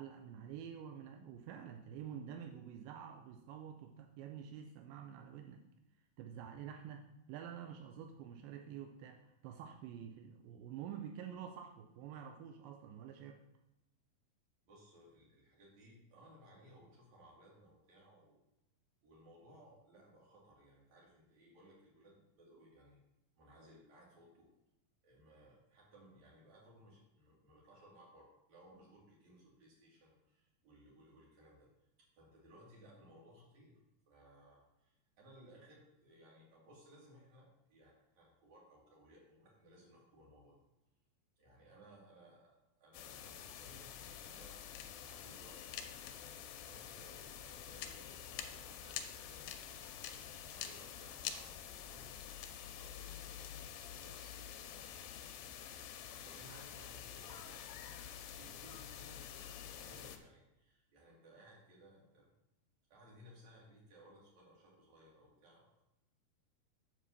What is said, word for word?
من عليه ومن وفعلا تلاقيه مندمج وبيزعق وبيصوت وبتاع. يا ابني شيل السماعه من على ودنك، انت بتزعق لنا احنا؟ لا لا لا مش قصدكم مش عارف ايه وبتاع، ده صاحبي في... والمهم بيتكلم ان هو صاحبه وهو ما يعرفوش اصلا ولا شافه. بص الحاجات دي اه انا بعانيها وبنشوفها مع اولادنا وبتاع و... والموضوع لا بقى خطر. يعني انت عارف انت ايه، بقول لك الولاد بدأوا يعني منعزل قاعد في اوضته، ما حتى يعني بقى طبعا مش ما بيطلعش يقعد معاك بره، لا هو مشغول بالجيمز والبلاي ستيشن وال... وال... والكلام ده. فانت دلوقتي لا الموضوع خطير. فانا للاخر يعني بص لازم احنا يعني احنا كبار او كاولياء امور احنا لازم نحكم الموضوع ده. يعني انا انا انا يعني انت قاعد كده، انت القعده دي نفسها ليك يا ولد صغير او شاب صغير او بتاع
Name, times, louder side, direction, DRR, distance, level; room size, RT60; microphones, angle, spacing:
voice 1, 0.0-5.7 6.2-13.4, right 8 dB, 80° right, 5 dB, 2.0 m, -48 dB
voice 2, 14.7-18.4 19.0-23.0 23.4-24.5 25.0-31.7 32.1-33.7 34.1-40.6 41.4-44.6 44.9-45.8 46.0-49.8 50.5-55.7 56.2-58.0 58.3-62.3 62.9-65.9, equal, 50° right, -4 dB, 3.4 m, -62 dB
sound 1, 42.9-60.2, left 9 dB, 80° left, 2.3 m, -48 dB
7.5 x 4.1 x 6.8 m, 0.93 s
omnidirectional pair, 4.3 m